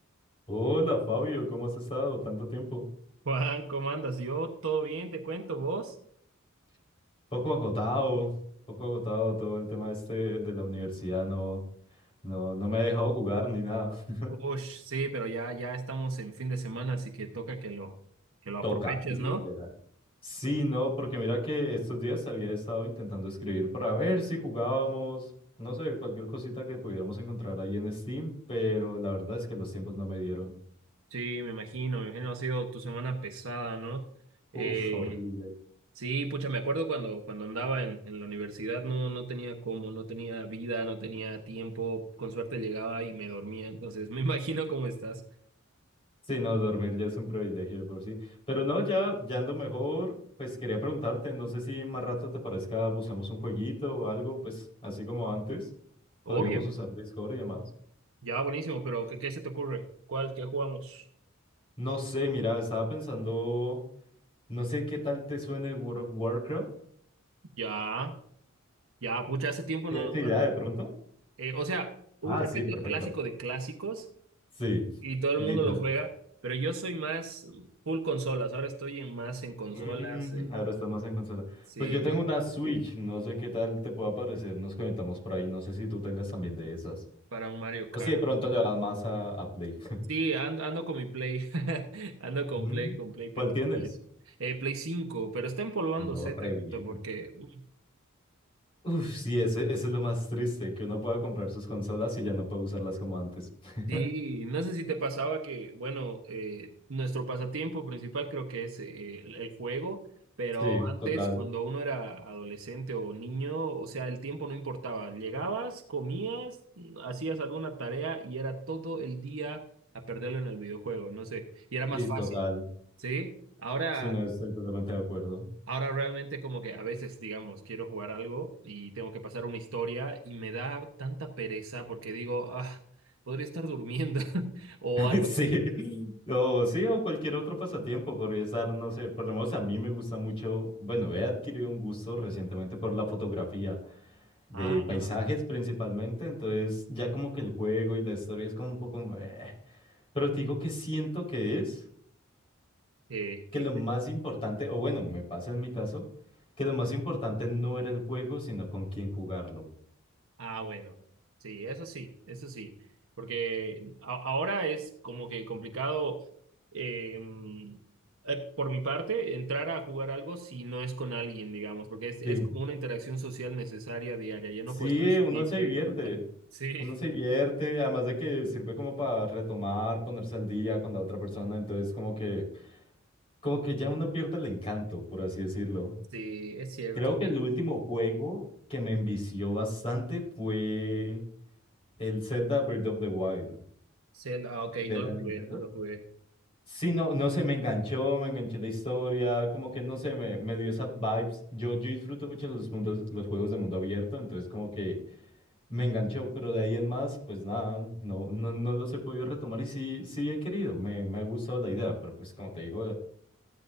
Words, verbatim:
Hola Fabio, ¿cómo has estado? Tanto tiempo. Juan, ¿cómo andas? Yo todo bien, te cuento vos. Poco agotado, poco agotado todo el tema este de la universidad, no, no, no me ha dejado jugar ni nada. Ush, sí, pero ya, ya estamos en fin de semana, así que toca que lo, que lo Toca, aproveches, ¿no? literal. Sí, no, porque mira que estos días había estado intentando escribir para ver si jugábamos, no sé, cualquier cosita que pudiéramos encontrar ahí en Steam, pero la verdad es que los tiempos no me dieron. Sí, me imagino, me imagino ha sido tu semana pesada, ¿no? Uf, Eh, horrible. sí, pucha, me acuerdo cuando, cuando andaba en, en la universidad, no, no tenía cómo, no tenía vida, no tenía tiempo, con suerte llegaba y me dormía, entonces me imagino cómo estás. Sí, no, dormir ya es un privilegio de por sí. Pero no, ya, ya ando mejor. Pues quería preguntarte, no sé si más rato te parezca, buscamos un jueguito o algo, pues así como antes. Podríamos Obvio, usar Discord y demás. ya buenísimo, pero ¿qué, qué se te ocurre? ¿Cuál, qué jugamos? No sé, mira, estaba pensando, no sé qué tal te suene World of Warcraft. Ya. Ya, pucha, hace tiempo no, ¿Tienes no idea lo- de pronto? eh, o sea, Ah, sí, ubicaste el clásico perfecto. de clásicos Sí, y todo el mundo lo literal. juega, pero yo soy más full consolas. Ahora estoy en más en consolas. Mm, ahora eh, está más en consola. Pues yo tengo sí. una Switch, no sé qué tal te pueda parecer, nos comentamos por ahí, no sé si tú tengas también de esas. Para un Mario O si de Kart. pronto le das más a, a Play. Sí, ando, ando con mi Play. Ando con Play, Mm, con Play ¿cuál tienes? principalmente. Eh, Play cinco, pero está No, empolvándose, te re cuento, bien. porque Uf, sí, ese, ese es lo más triste, que uno pueda comprar sus consolas y ya no puede usarlas como antes. sí, no sé si te pasaba que, bueno, eh, nuestro pasatiempo principal creo que es eh, el, el juego, pero Sí, antes total. cuando uno era adolescente o niño, o sea, el tiempo no importaba. Llegabas, comías, hacías alguna tarea y era todo el día a perderlo en el videojuego, no sé, y era más Y fácil, total. ¿sí? Sí, no, Ahora estoy totalmente de acuerdo. Ahora realmente como que a veces, digamos, quiero jugar algo y tengo que pasar una historia y me da tanta pereza porque digo, ah, podría estar durmiendo o algo así. Sí, o sí, o cualquier otro pasatiempo, podría estar, no sé, por lo menos a mí me gusta mucho, bueno, he adquirido un gusto recientemente por la fotografía de Ah, paisajes principalmente, entonces ya como que el juego y la historia es como un poco... eh. Pero te digo que siento que es que eh, lo más importante, o bueno, me pasa en mi caso, que lo más importante no era el juego, sino con quién jugarlo. ah, bueno, sí, eso sí, eso sí, porque a- ahora es como que complicado, eh, eh, por mi parte, entrar a jugar algo si no es con alguien, digamos, porque es, es como Sí. una interacción social necesaria diaria, ya no puedo estar Sí, uno se solito y jugar. divierte, uno se Sí. divierte, además de que sirve como para retomar, ponerse al día con la otra persona, entonces como que, como que ya uno pierde el encanto, por así decirlo. Sí, es Creo cierto. que el último juego que me envició bastante fue el Zelda Breath of the Wild Set- ah, ok, de no la lo jugué, no lo Nintendo. jugué. Sí, no, no se me enganchó, me enganché la historia, como que no sé, me, me dio esas vibes. Yo, yo disfruto mucho los mundos, los juegos de mundo abierto, entonces como que me enganchó, pero de ahí en más, pues nada, no, no, no los he podido retomar y sí, sí he querido, me, me ha gustado la idea, pero pues como te digo,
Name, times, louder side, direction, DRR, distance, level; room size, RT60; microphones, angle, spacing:
voice 1, 0.5-2.8 7.3-8.3 8.8-11.6 12.2-14.3 18.6-19.7 20.2-25.3 25.6-30.5 34.5-35.5 46.3-48.1 48.5-55.7 56.3-56.6 57.0-57.6 61.8-63.8 64.5-66.6 69.9-70.9 72.2-73.1 74.6-74.9 75.4-75.8 79.7-87.0 87.9-90.0 92.5-92.9 93.4-93.8 96.0-97.0 98.8-104.0 110.6-111.4 121.9-122.6 124.0-125.5 135.0-144.0 144.5-149.5 150.1-151.8 153.5-156.0 156.6-159.6 172.2-172.5 174.8-176.2 176.8-182.7 183.4-185.9 186.9-188.4 188.7-191.2 192.0-193.6 194.9-195.6 196.7-205.0 205.7-212.9, left 1 dB, 25° left, -1 dB, 4.4 m, -32 dB
voice 2, 3.2-6.0 14.4-17.9 18.4-19.4 31.1-34.0 34.5-35.2 35.9-45.2 56.2-56.6 58.2-59.8 60.1-61.1 67.6-68.1 69.0-70.3 71.4-71.9 72.2-74.1 75.0-76.1 76.4-80.5 81.7-82.1 87.3-88.1 90.1-93.5 93.8-93.9 94.3-97.6 103.9-110.0 110.4-119.6 119.9-122.3 123.0-123.3 123.6-124.2 125.7-132.8 133.3-135.5 144.5-145.3 153.1-153.6 160.4-160.9 161.4-162.7 163.2-166.2 166.7-167.8 168.2-174.9 175.3-176.2 176.5-176.9 186.1-187.0 194.1-196.0, right 3 dB, 75° right, 3 dB, 1.0 m, -34 dB
14.5 x 10.5 x 2.6 m, 0.64 s
head